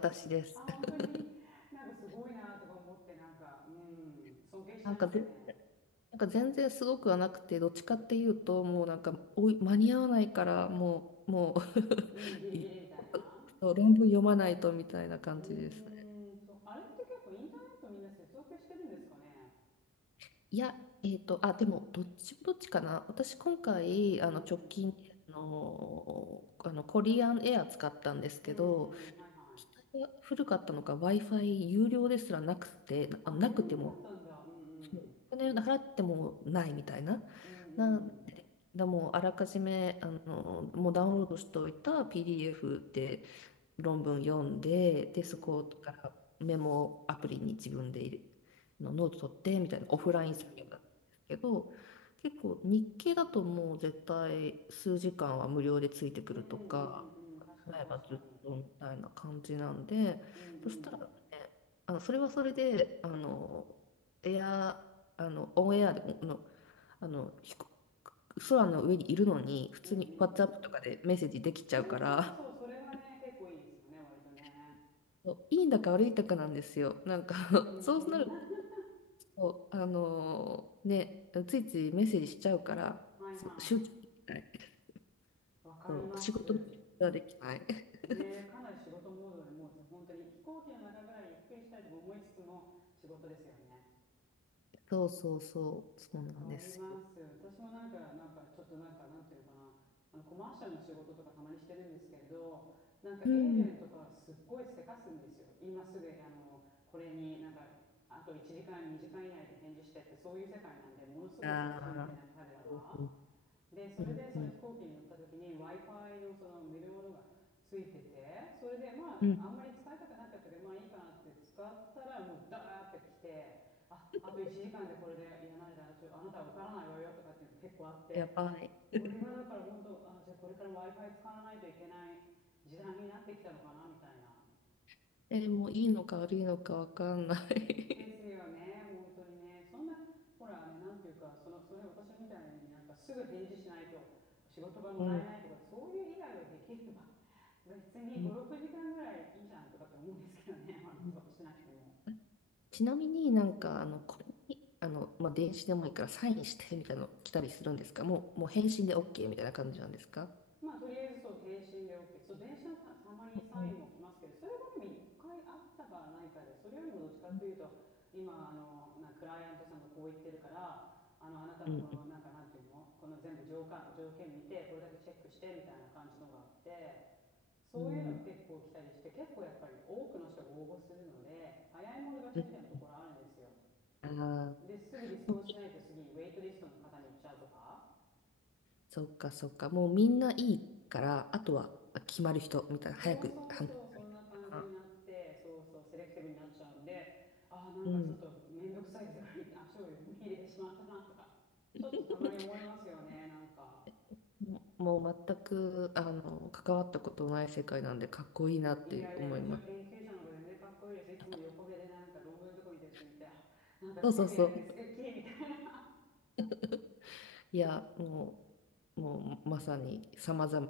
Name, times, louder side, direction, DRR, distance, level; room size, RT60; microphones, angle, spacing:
voice 1, 0.0-0.5 4.9-5.3 6.1-12.6 13.1-13.2 13.6-15.7 20.2-20.7 21.0-24.9 25.3-29.1 29.9-33.9 34.9-35.1 35.3-37.5 37.8-38.4 38.7-43.5 43.8-46.0 46.4-48.2 48.8-50.4 51.3-56.4 56.7-57.0 57.7-58.2 58.4-60.4 60.7-60.8 61.3-61.5 61.9-63.6 64.2-64.8 65.2-66.4 67.0-67.5 68.4-72.3 75.2-78.3 79.4-83.0 83.6-83.8 84.3-84.7 85.9-86.6 87.0-87.8 88.1-88.2 94.9-96.6 103.2-103.7 111.4-112.2 112.6-113.1 114.1-114.5 119.2-119.4 128.1-128.6 128.9-129.0 135.3-137.9 145.0-145.2 148.2-148.3 151.0-151.1 152.1-152.2 152.7-154.2 154.8-157.1 157.3-160.3 163.5-163.7 167.3-167.4 171.7-171.8 177.8-178.2 184.0-184.6 185.3-185.4 188.9-190.6 190.9-191.7 192.1-193.7 194.5-194.7 197.9-198.1 201.7-202.3 204.4-209.6 214.0-214.5 216.4-216.5 217.0-218.3 219.0-220.6, left 5 dB, 55° left, 13 dB, 0.3 m, -34 dB
voice 2, 0.5-5.5 12.1-13.5 15.3-19.5 24.2-24.8 28.4-29.6 33.2-35.2 37.4-38.2 45.0-45.7 49.8-50.7 56.3-58.4 60.3-61.0 69.8-70.4 71.8-74.8 77.7-78.8 83.2-83.8 85.6-86.7 88.0-92.6 93.0-93.8 96.1-99.7 100.1-107.8 108.1-113.0 113.7-117.2 117.7-122.9 123.2-128.5 128.9-132.2 132.6-134.5 138.0-140.0 140.4-151.9 153.6-154.0 160.6-164.9 165.2-177.0 177.6-183.5 184.6-187.8 193.0-201.3 201.8-203.8 208.8-215.8, left 1 dB, 5° right, -9 dB, 2.3 m, -50 dB
19.5 x 8.8 x 3.9 m, 1.1 s
head